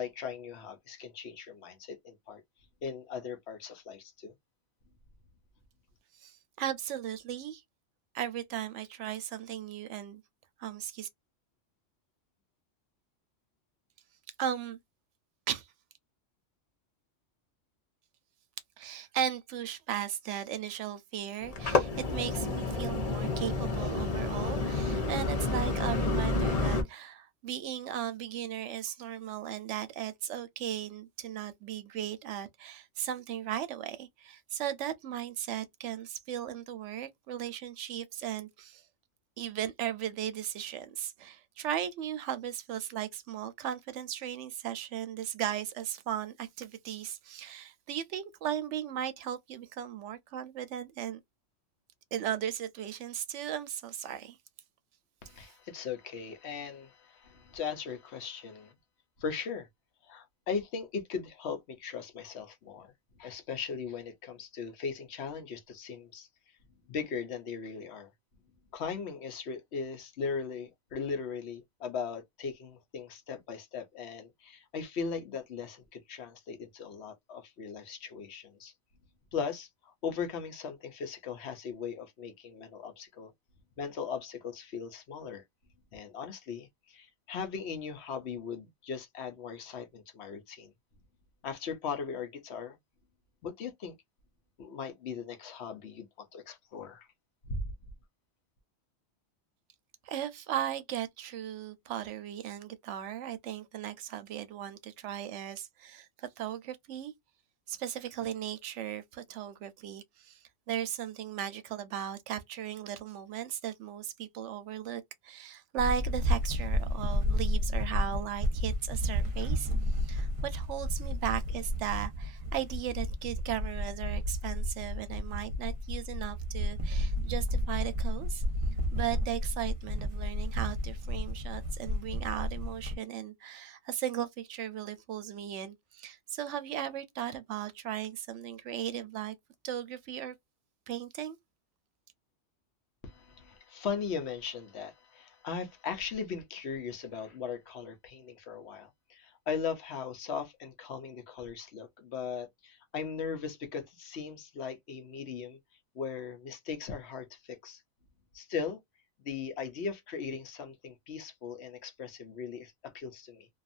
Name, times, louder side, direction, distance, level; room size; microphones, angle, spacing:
voice 1, 0.0-2.4 2.8-4.3 55.2-58.7 59.2-59.7 60.1-62.9 63.2-66.3 66.9-68.1 68.7-78.7 79.3-83.3 83.8-85.4 85.9-90.7 91.4-92.8 93.4-93.9 94.6-97.1 97.4-97.6 143.0-155.6 155.9-157.8 158.3-158.8 159.2-163.5, left 6 dB, 65° left, 0.9 m, -38 dB
voice 2, 6.2-7.6 8.1-10.2 10.6-11.1 14.4-14.8 15.5-15.7 18.8-38.8 39.4-51.2 52.1-54.4 55.4-55.5 100.0-107.1 107.7-110.4 110.7-128.4 128.9-139.3 139.6-140.3 140.9-141.4, right 10 dB, 80° right, 0.9 m, -37 dB
sound 1, 21.4-26.8, left 3 dB, 40° left, 0.7 m, -30 dB
sound 2, 115.8-133.0, left 1 dB, 40° right, 0.8 m, -32 dB
2.6 x 2.4 x 2.4 m
omnidirectional pair, 1.2 m